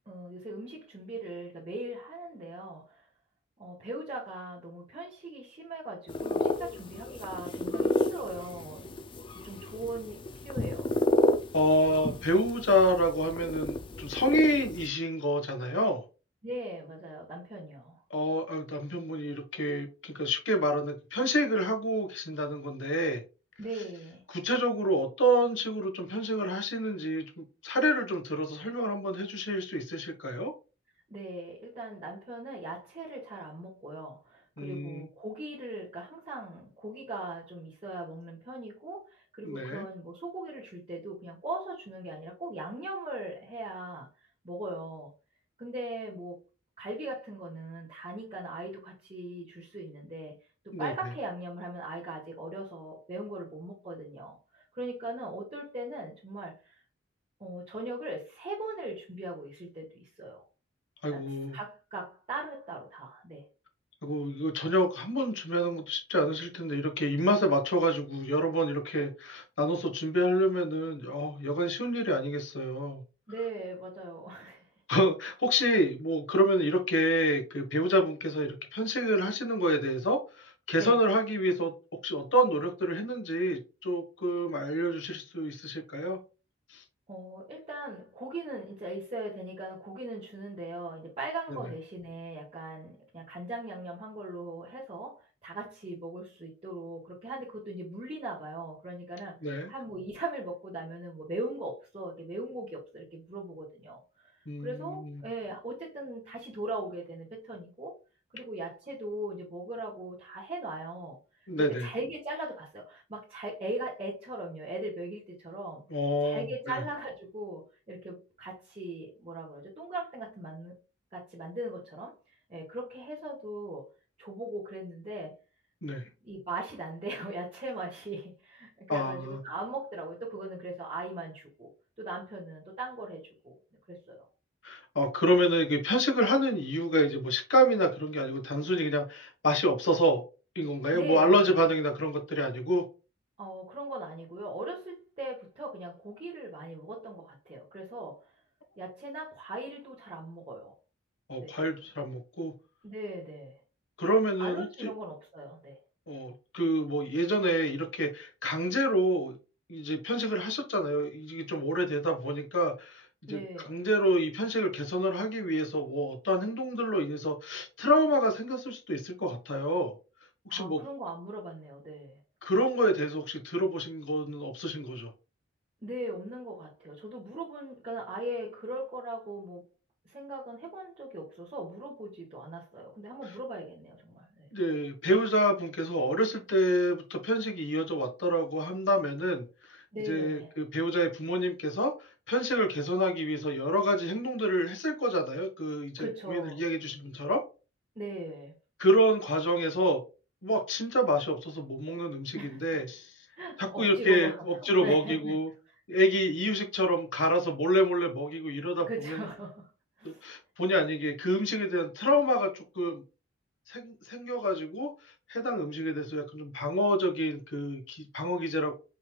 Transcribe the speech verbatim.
어, 요새 음식 준비를 매일 하는데요. 어, 배우자가 너무 편식이 심해가지고 식사 준비하기가 굉장히 힘들어요. 좀 조언이 필요해요. 어, 배우자라고 하면은 좀 성인이신 거잖아요. 네, 맞아요. 남편이요. 어, 아, 남편분이 이렇게, 그러니까 쉽게 말하는 편식을 하고 계신다는 건데, 네. 구체적으로 어떤 식으로 좀 편식을 하시는지 좀 사례를 좀 들어서 설명을 한번 해주실 수 있으실까요? 네, 일단 남편은 야채를 잘 안 먹고요. 음, 그리고 고기를, 그러니까 항상 고기가 좀 있어야 먹는 편이고, 그리고 네. 그런 뭐 소고기를 줄 때도 그냥 구워서 주는 게 아니라 꼭 양념을 해야 먹어요. 근데 뭐 갈비 같은 거는 다니까 아이도 같이 줄 수 있는데, 또 네네. 빨갛게 양념을 하면 아이가 아직 어려서 매운 거를 못 먹거든요. 그러니까는 어떨 때는 정말 어, 저녁을 세 번을 준비하고 있을 때도 있어요. 그러니까 아이고, 각각 따로따로 다. 네. 아이고, 이거 저녁 한 번 준비하는 것도 쉽지 않으실 텐데, 이렇게 입맛에 맞춰가지고 여러 번 이렇게 나눠서 준비하려면은, 어, 여간 쉬운 일이 아니겠어요. 네, 맞아요. 혹시 뭐 그러면 이렇게 그 배우자분께서 이렇게 편식을 하시는 거에 대해서 네. 개선을 하기 위해서 혹시 어떤 노력들을 했는지 조금 알려주실 수 있으실까요? 어, 일단 고기는 진짜 있어야 되니까 고기는 주는데요. 이제 빨간 거 네네. 대신에 약간 그냥 간장 양념 한 걸로 해서 다 같이 먹을 수 있도록 그렇게 하는데 그것도 이제 물리나 봐요. 그러니까는 네. 한 뭐 이삼 일 먹고 나면은 뭐 "매운 거 없어?" 이렇게 "매운 고기 없어?" 이렇게 물어보거든요. 그래서 음. 예, 어쨌든 다시 돌아오게 되는 패턴이고, 그리고 야채도 이제 먹으라고 다 해 놔요. 근데 네네. 잘게 잘라도 봤어요. 막 잘 애가 애처럼요. 애들 먹일 때처럼 어 잘게 네. 잘라 가지고 이렇게 같이 뭐라 그러죠? 동그랑땡 같은 만 같이 만드는 것처럼 예, 그렇게 해서도 줘 보고 그랬는데 네. 이 맛이 난대요, 야채 맛이. 그래 가지고 아. 안 먹더라고요. 또 그거는 그래서 아이만 주고 또 남편은 또 딴 걸 해 주고 네, 그랬어요. 아 그러면은 이게 편식을 하는 이유가 이제 뭐 식감이나 그런 게 아니고 단순히 그냥 맛이 없어서인 건가요? 뭐 알러지 네네. 반응이나 그런 것들이 아니고? 어, 그런 건 아니고요. 어렸을 때부터 그냥 고기를 많이 먹었던 것 같아요. 그래서 야채나 과일도 잘 안 먹어요. 어 네. 과일도 잘 안 먹고. 네네. 그러면은 알러지 혹시 이런 건 없어요. 네. 어 그 뭐 예전에 이렇게 강제로 이제 편식을 하셨잖아요. 이게 좀 오래되다 보니까 이제 네. 강제로 이 편식을 개선을 하기 위해서 뭐 어떠한 행동들로 인해서 트라우마가 생겼을 수도 있을 것 같아요. 혹시 아, 뭐 그런 거 안 물어봤네요. 네. 그런 거에 대해서 혹시 들어보신 거는 없으신 거죠? 네, 없는 것 같아요. 저도 물어보니까 아예 그럴 거라고 뭐 생각은 해본 적이 없어서 물어보지도 않았어요. 근데 한번 물어봐야겠네요, 정말. 네. 이제 배우자분께서 어렸을 때부터 편식이 이어져 왔다라고 한다면은 이제 네. 그 배우자의 부모님께서 편식을 개선하기 위해서 여러 가지 행동들을 했을 거잖아요. 그 이제 고민을 그쵸. 이야기해 주신 분처럼. 네. 그런 과정에서 막 진짜 맛이 없어서 못 먹는 음식인데 자꾸 억지로 이렇게 막 억지로 네. 먹이고 애기 이유식처럼 갈아서 몰래 몰래 먹이고 이러다 그쵸. 보면 또 본의 아니게 그 음식에 대한 트라우마가 쪼끔 생 생겨 가지고 해당 음식에 대해서 약간 좀 방어적인 그 기 방어 기제라고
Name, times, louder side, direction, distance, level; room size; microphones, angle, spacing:
voice 1, 0.1-3.0 3.6-8.9 9.3-11.1 16.4-18.0 23.6-24.3 31.1-44.1 44.4-45.1 45.6-46.4 46.8-50.4 50.6-56.7 57.4-60.4 61.1-63.4 73.3-74.7 80.8-81.0 87.1-104.0 104.6-108.0 108.3-111.2 111.6-115.8 116.2-120.8 121.1-122.2 122.5-123.9 124.2-125.4 126.2-131.7 132.0-133.5 133.9-134.2 140.9-141.6 143.4-148.3 148.8-150.7 151.4-151.5 152.8-153.6 154.4-155.8 163.3-163.8 170.5-172.2 175.8-179.7 180.1-184.5 189.9-190.5 196.0-196.6 198.0-198.5 202.3-202.8 203.4-205.4 208.9-209.7 210.0-210.2, right 1 dB, 35° right, 1.8 m, -39 dB
sound 1, 6.1-14.9, left 2 dB, 25° left, 0.4 m, -31 dB
voice 2, 11.5-16.0 18.1-23.2 24.3-30.5 34.6-35.1 39.4-39.8 50.7-50.9 61.0-61.6 64.0-73.0 74.9-81.7 82.0-86.2 86.7-86.8 91.5-91.6 99.4-99.7 104.5-105.2 111.5-111.9 115.9-116.8 125.8-126.0 128.9-129.4 134.6-140.2 140.5-142.8 151.3-152.5 154.0-154.9 156.1-159.4 159.7-163.4 163.7-169.9 170.5-170.8 172.4-175.1 184.5-191.9 192.3-197.4 198.8-200.0 200.4-203.1 203.6-205.5 205.9-209.2 210.0-213.0 213.7-218.7, equal, 85° left, 1.4 m, -28 dB
5.5 x 3.9 x 2.3 m
head